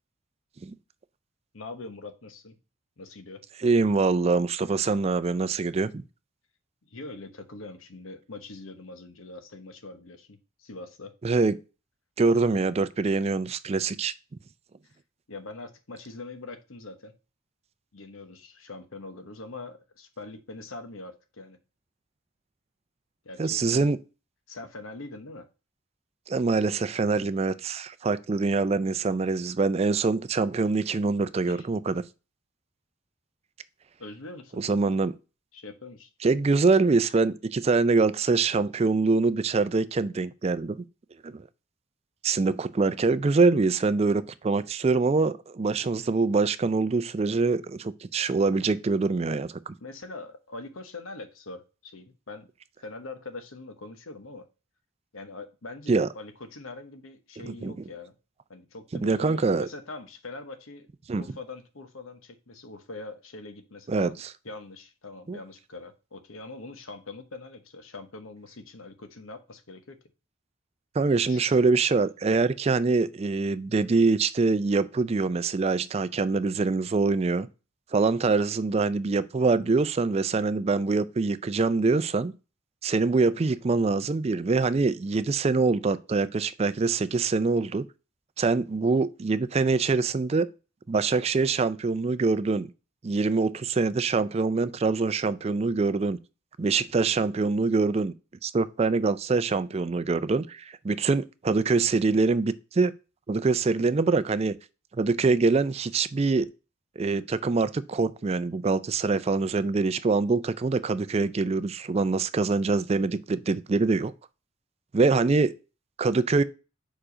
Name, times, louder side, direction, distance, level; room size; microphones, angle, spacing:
voice 1, 1.5-2.5 3.0-3.4 6.8-11.1 15.3-17.1 17.9-21.6 23.2-23.9 24.5-25.5 31.5-31.7 34.0-35.0 35.5-36.1 49.3-49.4 49.8-52.5 52.8-54.5 55.1-58.1 58.5-60.9 61.2-70.0 71.3-71.6, left 3 dB, 85° left, 1.1 m, -43 dB
voice 2, 3.6-6.0 11.2-11.6 12.2-14.1 23.4-24.0 26.3-32.0 34.6-35.1 36.2-40.8 41.2-41.4 42.2-49.7 55.9-56.1 57.5-57.7 58.9-59.7 61.1-61.2 63.9-64.1 65.3-65.4 70.9-77.5 77.9-82.3 82.8-87.9 88.4-90.5 90.9-92.7 93.0-96.2 96.6-98.1 98.4-102.9 103.3-104.6 104.9-106.5 107.0-114.1 114.9-115.5 116.0-116.4, right 4 dB, 30° right, 0.3 m, -24 dB
4.9 x 4.9 x 4.9 m
head